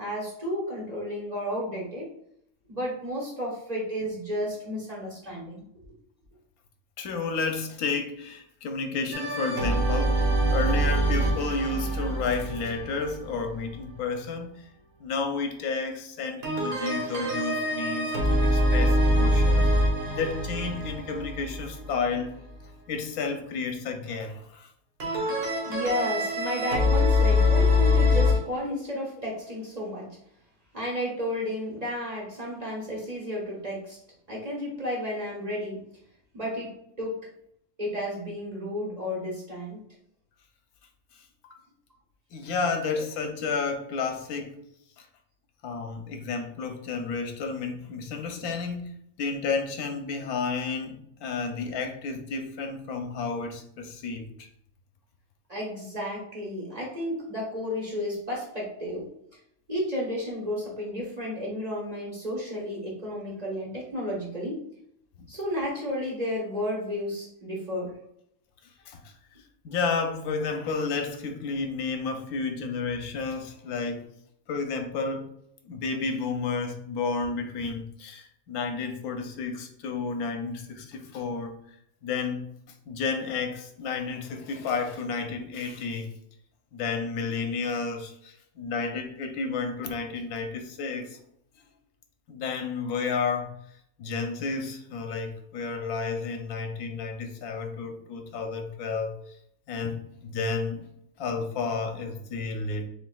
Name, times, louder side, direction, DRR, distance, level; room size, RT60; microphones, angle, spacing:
voice 1, 0.0-2.1 2.7-5.7 25.6-30.2 30.7-34.0 34.3-35.8 36.3-36.7 37.0-37.1 37.8-39.8 55.5-59.1 59.7-64.6 65.3-67.9, equal, 30° right, -4 dB, 1.1 m, -32 dB
voice 2, 7.0-10.3 10.5-14.6 15.0-19.7 20.1-22.3 22.9-24.7 42.3-44.6 45.0-45.1 45.6-48.9 49.2-54.5 65.2-65.3 68.9-69.0 69.6-74.1 74.5-75.3 75.6-81.5 82.0-82.5 82.9-86.1 86.7-91.2 92.3-93.6 94.0-99.1 99.7-100.8 101.2-102.9, left 4 dB, 85° left, 5 dB, 1.1 m, -31 dB
sound 1, 9.1-13.9 16.4-22.2 25.0-28.3, left 1 dB, 70° right, 1.5 m, -24 dB
6.8 x 2.5 x 2.3 m, 0.71 s
omnidirectional pair, 1.5 m